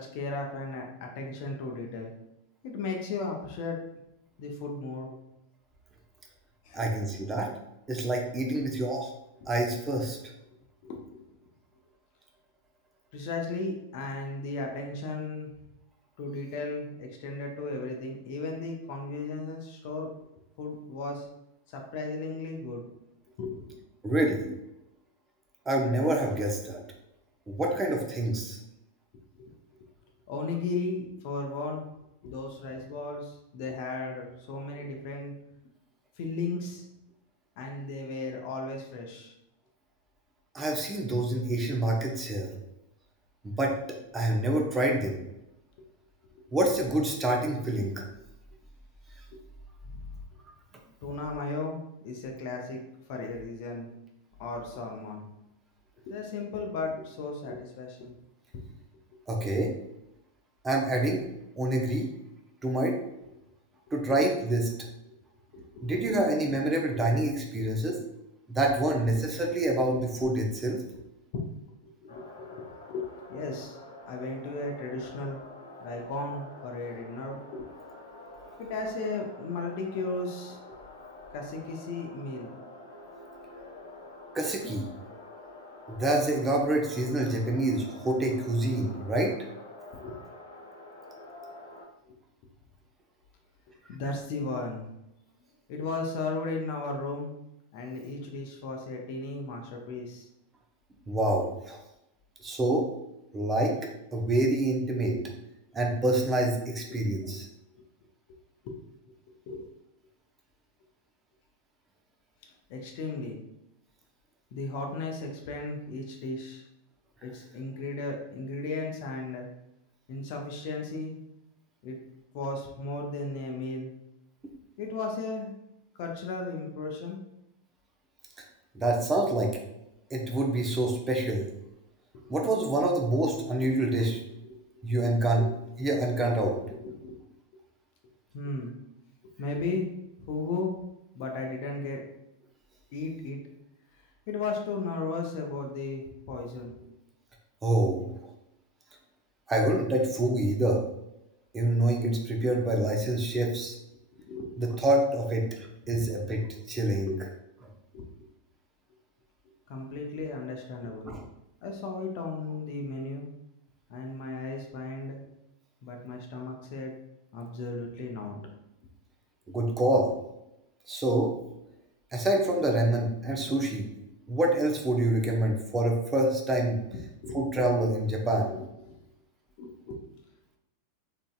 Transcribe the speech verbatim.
care of and attention to detail. It makes you appreciate the food more. I can see that. It's like eating with your eyes first. Precisely, and the attention to detail extended to everything. Even the convenience store food was surprisingly good. Really? I would never have guessed that. What kind of things? Onigiri, for one, those rice balls, they had so many different fillings and they were always fresh. I have seen those in Asian markets here, but I have never tried them. What's a good starting filling? Tuna mayo is a classic for a reason, or salmon. They're simple but so satisfying. Okay, I'm adding onigiri to my to try list. Did you have any memorable dining experiences that weren't necessarily about the food itself? Yes, I went to a traditional daikon for a dinner. It has a multi-course kasikisi meal. Kaseki, that's the elaborate seasonal Japanese hote cuisine, right? That's the one. It was served in our room, and each dish was a teeny masterpiece. Wow. So, like a very intimate and personalized experience. Extremely. The hotness explained each dish, its ingred- ingredients, and insufficiency. It was more than a meal. It was a cultural impression. That sounds like it would be so special. What was one of the most unusual dish you encountered? You encountered? Hmm. Maybe fugu, but I didn't get eat it. It was too nervous about the poison. Oh, I wouldn't touch fugu either, even knowing it's prepared by licensed chefs. The thought of it is a bit chilling. Completely understandable. I saw it on the menu and my eyes whined, but my stomach said absolutely not. Good call. So, aside from the ramen and sushi, what else would you recommend for a first time food travel in Japan?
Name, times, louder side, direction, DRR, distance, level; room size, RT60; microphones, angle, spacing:
voice 1, 0.0-2.1 2.6-3.8 4.4-5.1 6.7-6.8 10.8-11.3 13.1-15.5 16.2-20.1 20.6-21.3 21.7-22.9 23.4-23.8 29.4-29.5 30.3-31.9 32.2-35.3 36.2-36.9 37.6-39.3 45.8-45.9 49.3-49.4 51.0-51.8 52.0-52.8 53.1-53.9 54.4-55.2 56.1-58.1 64.1-64.2 65.1-65.2 65.5-66.2 66.9-67.1 67.6-67.7 68.8-68.9 69.2-69.3 69.6-69.7 71.3-71.4 71.8-73.8 74.1-75.4 75.8-77.7 78.6-80.8 81.3-82.5 89.9-90.2 92.0-92.1 93.9-94.9 95.7-97.3 97.7-100.3 106.9-107.0 107.2-107.4 108.6-108.8 109.3-109.7 112.7-113.4 114.5-116.7 117.2-119.5 120.1-121.1 121.8-122.0 122.3-123.9 124.8-125.5 126.0-127.2 132.1-132.3 134.4-134.6 135.3-135.6 136.7-137.2 138.3-138.7 139.2-139.9 140.2-140.7 141.1-142.0 142.9-143.4 144.3-146.8 154.1-154.6 155.9-156.1 157.0-157.2 157.9-158.1 159.7-161.2 161.6-163.3 163.9-165.2 165.8-166.9 167.3-168.5 177.2-177.4 178.5-178.6 178.9-179.0 179.6-180.0, left 3 dB, 45° left, 1 dB, 0.7 m, -35 dB
voice 2, 6.7-7.5 7.9-9.1 9.5-10.2 24.0-24.5 25.7-26.8 27.5-28.6 40.5-42.5 43.4-43.7 44.1-45.2 46.5-47.9 59.3-59.7 60.6-61.2 61.6-62.1 62.6-62.9 63.9-64.7 65.8-68.0 68.5-70.8 84.3-84.9 85.9-89.3 101.1-101.8 102.4-102.9 103.3-103.8 104.1-105.2 105.7-107.5 128.7-129.5 130.1-131.4 132.3-134.2 134.8-135.4 135.8-136.6 147.6-148.1 149.5-150.8 151.5-153.8 154.6-155.5 155.9-156.4 156.7-157.1 161.1-161.2 169.5-170.1 170.9-171.3 172.1-173.9 174.3-176.8 177.3-178.5, right 1 dB, 15° right, 0 dB, 0.7 m, -27 dB
prayes in Fm, 72.1-91.9, left 2 dB, 70° left, 1.2 m, -47 dB
3.9 x 3.7 x 2.3 m, 0.86 s
figure-of-eight pair, 90°, 0 cm